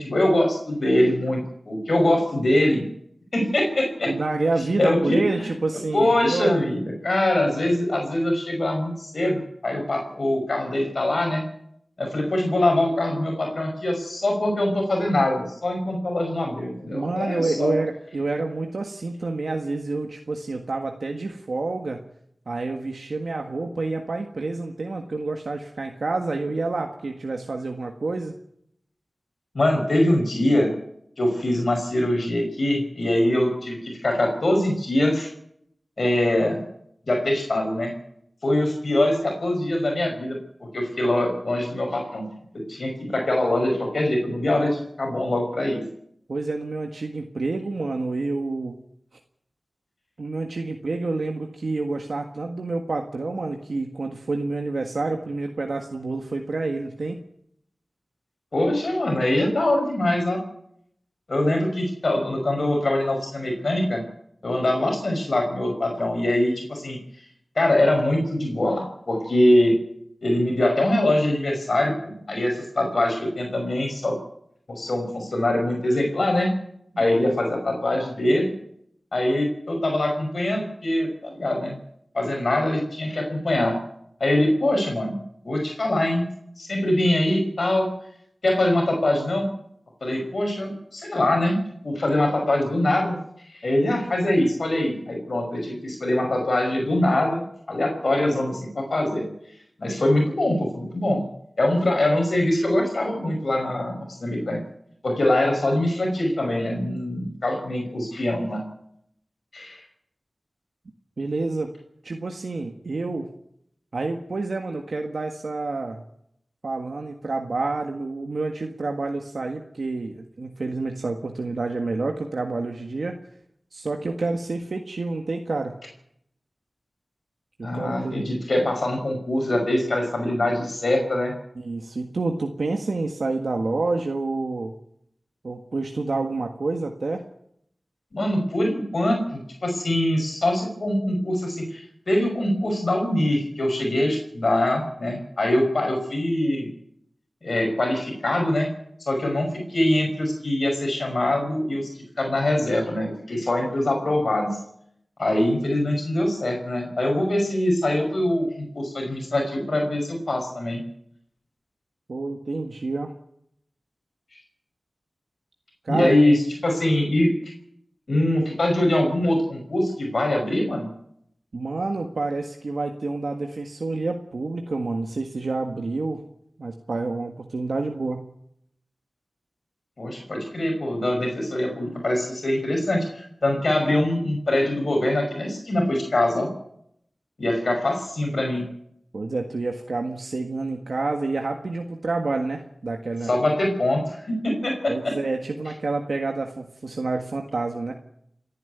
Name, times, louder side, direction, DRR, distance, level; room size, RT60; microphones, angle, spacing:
voice 1, 0.0-2.8 3.3-4.1 4.8-5.5 5.9-11.4 12.0-17.7 29.5-30.7 31.2-35.3 36.0-36.6 37.1-37.9 38.4-40.4 40.7-42.3 42.7-45.8 58.5-60.4 61.3-64.0 64.4-67.0 67.6-69.7 70.2-74.2 74.7-76.5 77.0-78.5 79.1-81.8 82.1-83.8 84.2-85.2 85.4-86.3 86.6-87.9 88.4-89.5 90.0-93.2 93.5-99.2 99.8-101.2 101.6-104.6 105.0-108.6 109.5-109.8 127.6-131.3 138.1-146.7 147.4-148.7 149.0-151.9 152.2-154.5 155.2-160.8 165.9-166.3 166.6-167.3 168.1-170.9 180.0-186.5 187.4-188.7 193.3-195.1, left 1 dB, 75° left, 2 dB, 5.4 m, -23 dB
voice 2, 4.1-6.5 16.9-22.0 22.5-28.3 46.3-48.8 50.2-57.2 76.9-77.3 111.2-111.7 112.0-113.3 113.9-116.0 116.6-123.2 123.7-125.7 127.6-128.2 131.6-134.7 135.4-137.2 162.1-163.1 165.8-166.2 171.5-176.2 176.6-178.2 189.1-193.3 194.9-197.9, right 3 dB, 90° right, 3 dB, 1.6 m, -28 dB
29.5 x 11.0 x 9.4 m, 0.74 s
wide cardioid pair, 55°, 0 cm